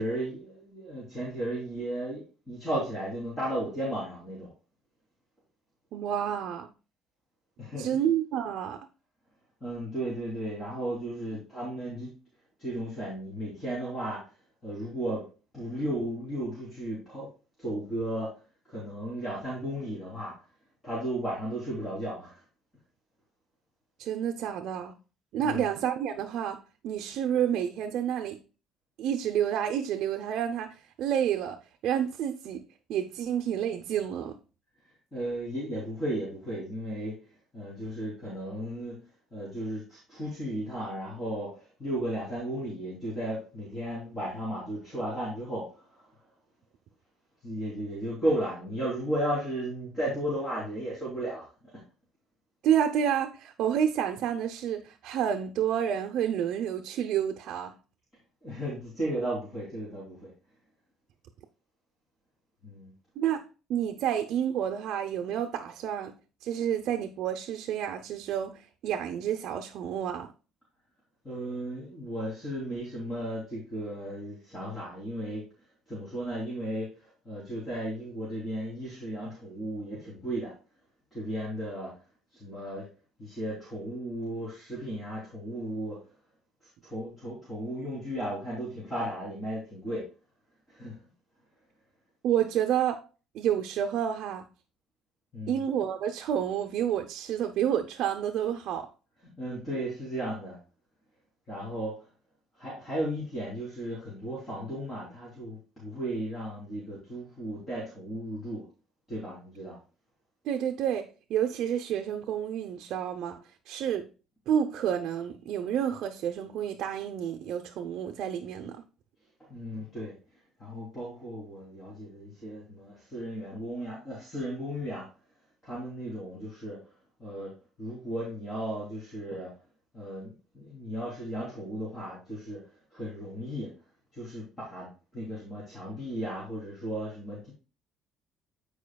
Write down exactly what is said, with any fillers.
呃前提儿一一翘起来就能搭到我肩膀上那种。哇，真的？嗯，对对对，然后就是他们这这种选，你每天的话，呃，如果不溜溜出去跑，走个可能两三公里的话，他都晚上都睡不着觉。真的假的？那两嗯，三点的话，你是不是每天在那里一直溜达，一直溜达，让他累了，让自己也精疲力尽了？呃，也也不会也不会，因为呃，就是可能呃，就是出出去一趟，然后溜个两三公里，就在每天晚上嘛，就是吃完饭之后，也就也就够了。你要如果要是再多的话，人也受不了。对呀，对呀，我会想象的是，很多人会轮流去溜它。这个倒不会，这个倒不会。嗯，那你在英国的话，有没有打算，就是在你博士生涯之中养一只小宠物啊？嗯，我是没什么这个想法，因为怎么说呢？因为呃，就在英国这边，一是养宠物也挺贵的，这边的什么一些宠物食品呀、宠物宠宠宠物用具啊，我看都挺发达的，也卖的挺贵。我觉得有时候哈，嗯英国的宠物比我吃的、比我穿的都好。嗯，对，是这样的。然后还还有一点就是很多房东嘛，他就不会让这个租户带宠物入住，对吧？你知道？对对对，尤其是学生公寓，你知道吗？是不可能有任何学生公寓答应你有宠物在里面的。嗯，对。然后包括我了解的一些什么私人员工呀，呃，私人公寓呀，他们那种就是呃，如果你要就是呃，你要是养宠物的话，就是很容易就是把那个什么墙壁呀，或者说什么地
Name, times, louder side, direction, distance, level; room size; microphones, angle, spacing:
voice 1, 0.0-4.5 7.6-8.1 9.6-12.1 12.6-14.2 14.6-15.3 15.5-17.3 17.6-18.3 18.7-20.3 20.8-22.4 25.4-25.7 35.1-37.2 37.5-39.0 39.3-46.0 47.4-51.8 58.4-60.3 62.6-62.9 71.2-75.4 75.9-80.5 81.1-81.9 82.4-82.9 83.2-86.0 86.8-90.0 90.7-91.0 95.3-95.6 99.4-100.6 101.5-101.9 102.6-108.6 109.1-109.8 119.4-120.1 120.6-125.0 125.6-126.8 127.2-127.5 127.8-129.5 129.9-132.6 132.9-133.7 134.1-137.5, right 1 dB, 15° left, 3.5 m, -35 dB
voice 2, 5.9-6.7 7.8-8.8 24.0-25.0 25.3-28.4 29.0-32.6 32.9-34.4 52.6-57.8 63.2-63.4 63.7-66.1 66.4-70.3 92.2-93.0 93.3-94.5 95.5-98.9 110.4-114.1 114.5-118.8, right 9 dB, 55° right, 0.7 m, -29 dB
13.5 x 5.0 x 2.3 m
cardioid pair, 165°, 0 cm